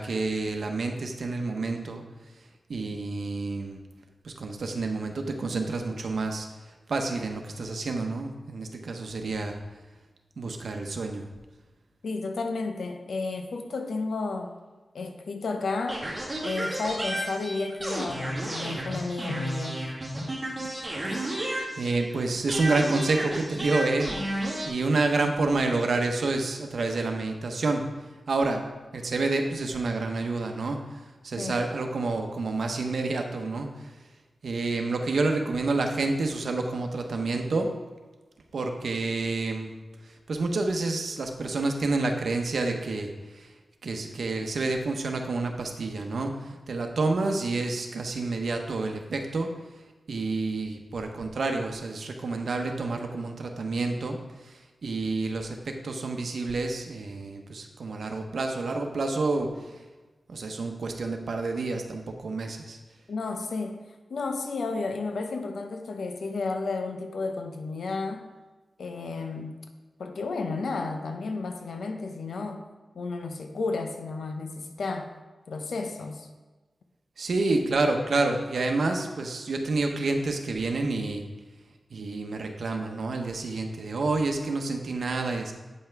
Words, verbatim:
que la mente esté en el momento y pues cuando estás en el momento te concentras mucho más fácil en lo que estás haciendo, ¿no? En este caso sería buscar el sueño. Sí, totalmente. Eh, justo tengo escrito acá, eh, dejar de pensar y vivir una mía. Eh, pues es un gran consejo que te dio, ¿eh? Y una gran forma de lograr eso es a través de la meditación. Ahora, el C B D pues es una gran ayuda, ¿no? O sea, sí. Es algo como, como más inmediato, ¿no? Eh, lo que yo le recomiendo a la gente es usarlo como tratamiento, porque pues muchas veces las personas tienen la creencia de que, que, que el C B D funciona como una pastilla, ¿no? Te la tomas y es casi inmediato el efecto, y por el contrario, o sea, es recomendable tomarlo como un tratamiento y los efectos son visibles eh, pues como a largo plazo. A largo plazo, o sea, es una cuestión de par de días, tampoco meses. No, sí. No, sí, obvio, y me parece importante esto que decís de darle algún tipo de continuidad, eh, porque bueno, nada, también básicamente si no, uno no se cura, sino más necesita procesos. Sí, claro, claro, y además, pues yo he tenido clientes que vienen y, y me reclaman, ¿no? Al día siguiente de, oye, es que no sentí nada, es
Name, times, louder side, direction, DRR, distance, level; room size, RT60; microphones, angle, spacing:
voice 1, 0.0-2.0 2.7-3.8 4.4-6.5 6.9-9.5 10.4-11.2 21.8-24.1 24.7-27.8 28.3-28.6 28.9-30.8 31.2-33.7 34.4-37.7 38.5-39.7 40.3-43.1 43.8-46.3 46.7-49.5 50.1-54.2 54.8-55.6 55.8-59.5 60.3-62.8 77.2-81.2 81.9-85.5, right 3 dB, 70° right, 4 dB, 0.9 m, -28 dB
voice 2, 12.0-14.6 14.9-16.1 16.4-19.8 31.4-31.6 63.1-63.8 64.1-68.3 68.8-69.6 70.0-72.6 72.9-75.1 75.5-76.3, left 3 dB, 90° left, 5 dB, 0.8 m, -32 dB
sound 1, 15.9-22.1 22.5-24.7, right 1 dB, 20° right, 2.1 m, -32 dB
8.6 x 5.6 x 4.5 m, 1.2 s
wide cardioid pair, 150°, 0 cm